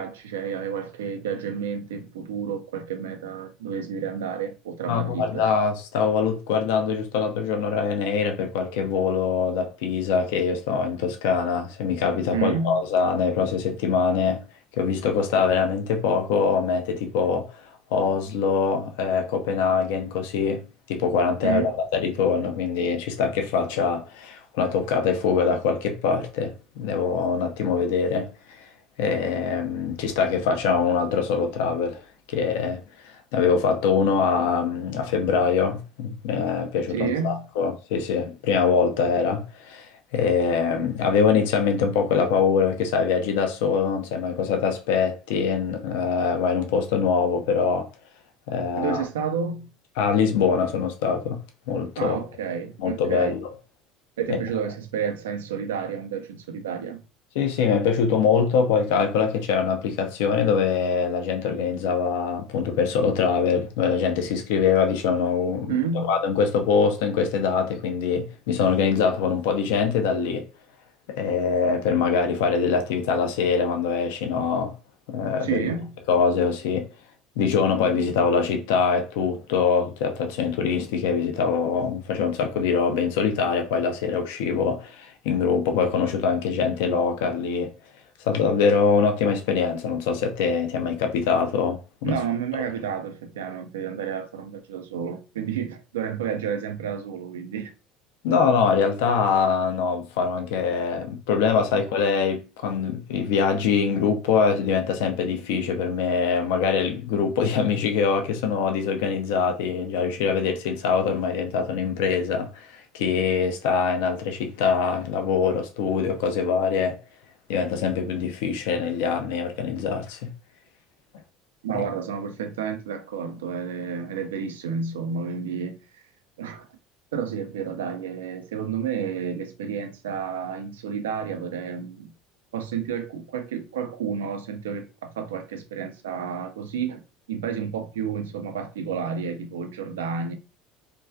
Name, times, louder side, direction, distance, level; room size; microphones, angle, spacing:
voice 1, 0.0-5.4 12.3-12.8 21.4-21.7 36.9-37.5 48.8-49.7 52.0-53.4 54.2-57.0 65.7-66.2 75.4-76.0 92.0-97.7 121.6-126.0 126.4-126.7 127.1-132.1 132.5-140.3, right 7 dB, 85° right, 0.3 m, -30 dB
voice 2, 4.9-14.4 14.7-17.6 17.9-20.6 20.9-28.7 29.0-47.9 48.5-49.1 50.0-51.4 51.7-52.2 52.8-53.5 54.3-54.4 57.4-65.8 66.1-70.4 71.1-74.7 75.1-75.7 76.1-76.9 77.4-87.7 88.2-92.2 92.5-92.6 98.2-117.0 117.5-120.3 121.7-121.9, left 6 dB, 75° left, 0.3 m, -23 dB
2.3 x 2.2 x 2.4 m
hypercardioid pair, 75°, 0 cm